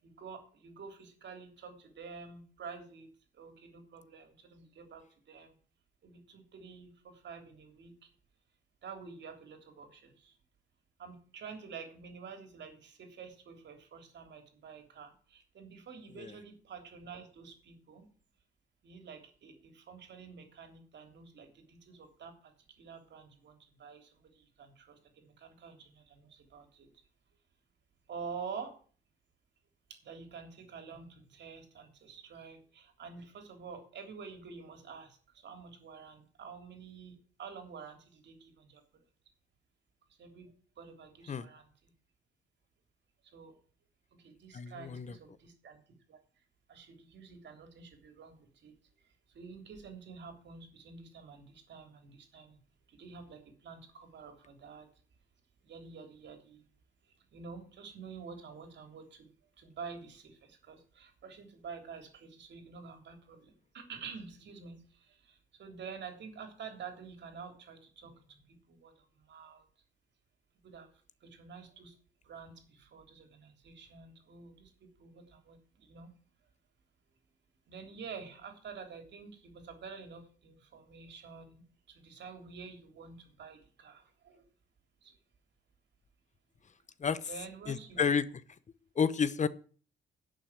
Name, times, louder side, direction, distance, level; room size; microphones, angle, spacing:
voice 1, 0.0-5.5 6.0-8.1 8.8-10.4 11.0-18.1 18.8-26.9 28.1-28.8 29.9-38.8 40.2-41.9 43.2-43.6 44.1-45.8 46.1-46.2 46.7-52.6 52.9-54.9 55.6-56.6 57.0-59.3 59.6-69.7 70.6-70.9 71.2-71.9 72.2-76.1 77.7-81.6 81.9-84.4 85.0-85.2 87.3-88.0, right 5 dB, 65° right, 3.3 m, -49 dB
voice 2, 44.5-45.2 87.0-87.3 87.7-88.3 89.0-89.5, left 6 dB, 35° left, 0.9 m, -30 dB
11.0 x 6.4 x 8.8 m
cardioid pair, 90°, 20 cm